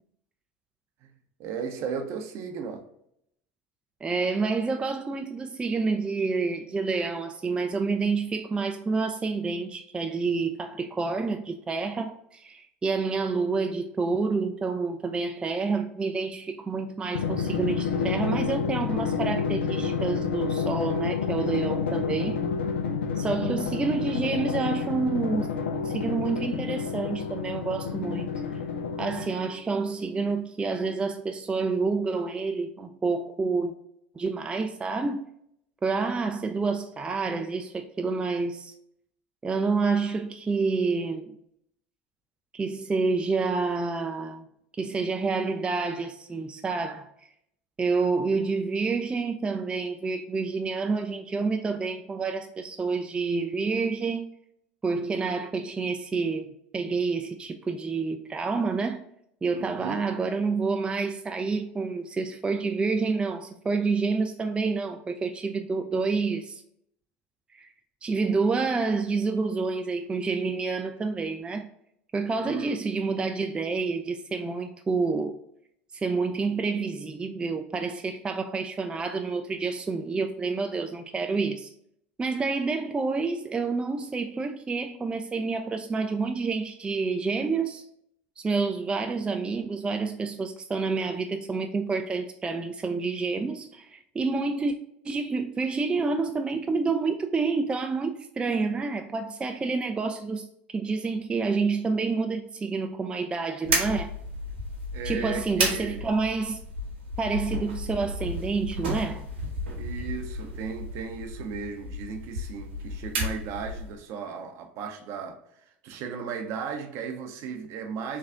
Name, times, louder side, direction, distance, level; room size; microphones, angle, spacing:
voice 1, 1.4-2.8 59.5-60.1 72.4-72.8 104.9-106.0 109.8-115.4 115.8-118.2, right 6 dB, 55° right, 0.6 m, -35 dB
voice 2, 4.0-22.4 23.2-25.5 25.8-28.4 29.0-33.7 34.2-35.2 35.8-38.7 39.4-41.3 42.5-44.4 44.8-47.1 47.8-54.3 54.8-59.0 59.4-66.6 67.5-67.7 68.0-71.7 72.1-75.4 75.9-81.7 82.2-87.9 88.4-94.7 95.0-104.1 105.0-106.6 107.2-109.3, right 4 dB, 15° right, 0.3 m, -28 dB
Drum, 17.1-29.5, left 6 dB, 85° left, 0.4 m, -29 dB
sound 1, 103.6-114.0, right 1 dB, 85° right, 1.0 m, -33 dB
3.4 x 2.3 x 3.7 m
hypercardioid pair, 85°, 6 cm